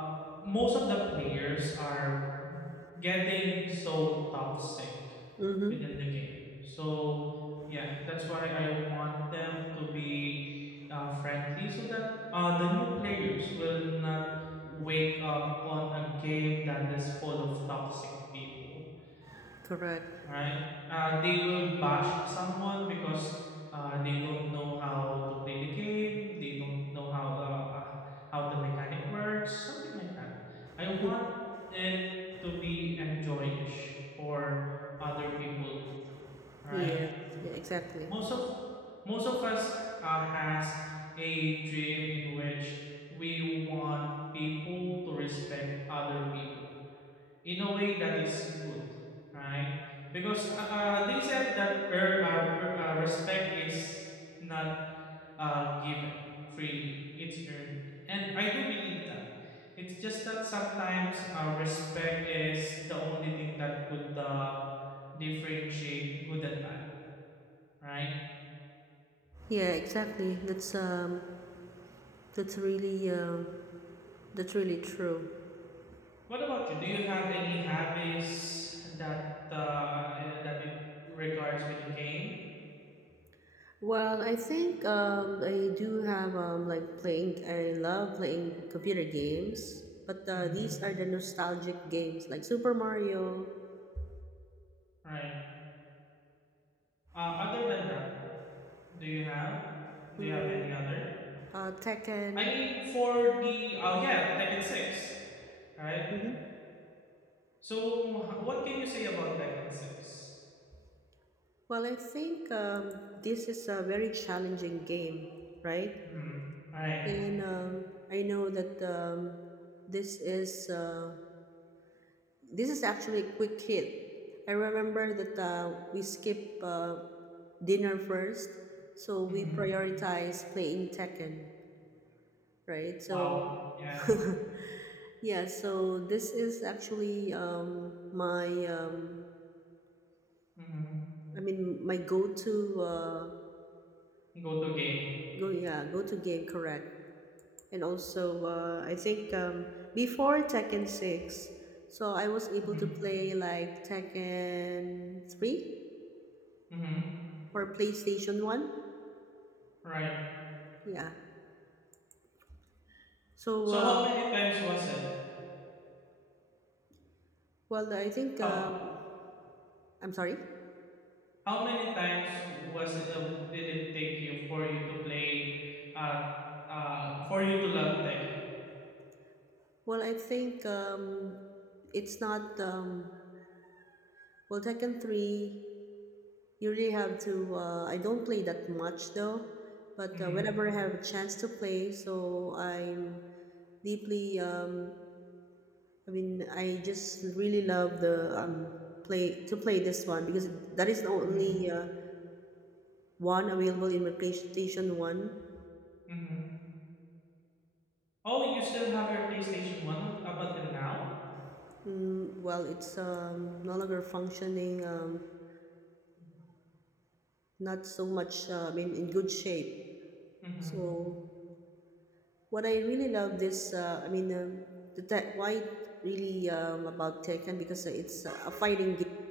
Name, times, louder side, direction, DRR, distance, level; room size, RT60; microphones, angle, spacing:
voice 1, 0.4-2.7 2.9-5.2 5.7-6.4 6.6-7.2 7.7-12.1 12.3-18.0 18.3-18.8 20.2-20.6 20.9-23.3 23.7-31.2 31.7-32.0 32.4-33.9 34.2-35.8 36.6-36.9 38.1-38.5 39.0-42.7 43.1-44.1 44.3-46.7 47.4-48.8 49.3-49.7 50.1-54.1 54.4-54.7 55.0-55.1 55.4-56.2 56.5-59.6 60.0-64.6 65.1-66.8 67.8-68.1 76.3-80.7 81.0-82.4 90.3-90.7 95.0-95.3 97.1-98.0 98.9-99.6 100.1-101.0 102.3-105.1 105.8-106.1 107.6-110.3 116.0-116.5 116.7-117.0 129.3-129.6 133.1-133.4 133.8-134.0 140.6-141.0 144.3-145.1 152.6-152.8 156.7-157.1 159.8-160.2 163.7-165.0 168.4-168.5 171.5-176.2 176.7-178.4 190.1-190.4 201.2-201.4 206.1-206.4 208.2-211.0 216.2-216.3 220.4-220.8, equal, 10° left, -6 dB, 2.2 m, -34 dB
voice 2, 5.4-5.8 7.6-7.8 19.2-20.3 30.7-31.1 32.6-32.7 36.1-38.1 69.4-76.3 83.6-89.8 90.1-93.5 100.2-100.7 101.5-102.5 106.1-106.4 111.7-115.4 115.6-115.9 117.1-119.4 119.9-121.2 122.4-123.9 124.5-127.0 127.6-128.5 129.0-131.5 132.7-133.6 133.9-139.2 141.3-143.3 145.4-146.8 147.7-149.7 149.9-151.5 152.0-155.6 157.5-158.7 160.9-161.2 162.9-163.0 163.4-164.1 167.7-168.9 170.0-170.4 179.9-181.4 181.9-183.1 184.2-185.5 186.6-189.4 190.0-193.2 193.8-194.9 196.1-198.7 199.1-201.9 203.2-205.3 211.8-215.2 217.6-219.7 220.6-221.2 222.5-224.6 225.0-225.6 226.0-229.0, right 2 dB, 15° right, 9 dB, 0.4 m, -34 dB
10.0 x 7.7 x 4.7 m, 2.7 s
head